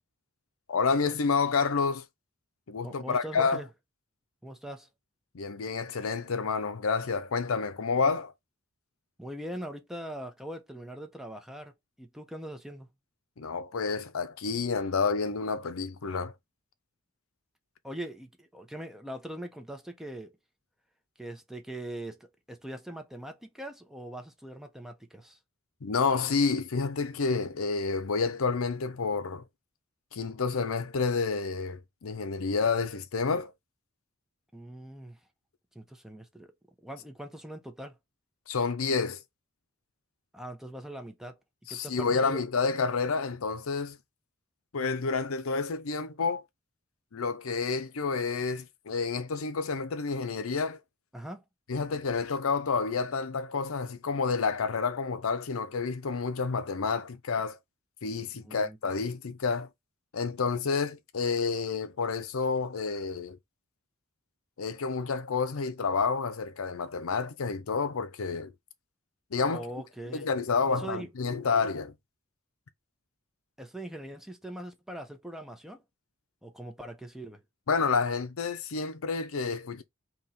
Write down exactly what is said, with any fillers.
Hola, mi estimado Carlos, un ¿Cómo, gusto cómo por estás, acá. José? ¿Cómo estás? Bien, bien, excelente, hermano. Gracias. Cuéntame, ¿cómo vas? Muy bien, ahorita acabo de terminar de trabajar. ¿Y tú qué andas haciendo? No, pues aquí andaba viendo una película. Oye, ¿y qué, o qué me, la otra vez me contaste que, que, este, que est- estudiaste matemáticas o vas a estudiar matemáticas? No, sí, fíjate que eh, voy actualmente por quinto semestre de, de Ingeniería de Sistemas. Mm, quinto semestre. ¿Cuán- ¿Y cuántos son en total? Son diez. Ah, entonces vas a la mitad. ¿Y qué te Si voy a la parece? mitad de carrera, entonces, pues durante todo ese tiempo, lo que he hecho es, eh, en estos cinco semestres de ingeniería, Ajá. fíjate que no he tocado todavía tantas cosas así como de la carrera como tal, sino que he visto muchas matemáticas, física, Mm, estadística. Entonces, eh, por eso eh, he hecho muchas cosas y trabajos acerca de matemáticas y todo, porque digamos que me ok. he especializado ¿Y eso de, bastante en esta área. eso de ingeniería en sistemas es para hacer programación? ¿O como para qué sirve? Bueno, la gente siempre que escucha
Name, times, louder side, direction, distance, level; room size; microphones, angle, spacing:
voice 1, 0.7-2.0 2.7-3.6 5.3-8.3 13.4-16.3 25.8-29.4 30.1-33.5 38.5-39.2 41.7-44.0 44.7-46.4 47.1-50.8 51.7-57.6 58.0-59.7 60.1-63.4 64.6-68.5 69.3-69.6 70.1-71.9 77.7-79.8, left 4 dB, 80° left, 0.6 m, -29 dB
voice 2, 2.8-3.7 4.4-4.9 9.2-12.9 17.8-20.4 21.2-25.4 34.5-35.2 35.7-36.5 36.8-38.0 40.3-41.4 41.7-42.5 51.1-51.4 58.3-58.8 69.5-70.3 70.7-71.1 73.6-75.8 76.4-77.4, right 1 dB, ahead, 0.7 m, -41 dB
3.6 x 2.9 x 4.2 m
head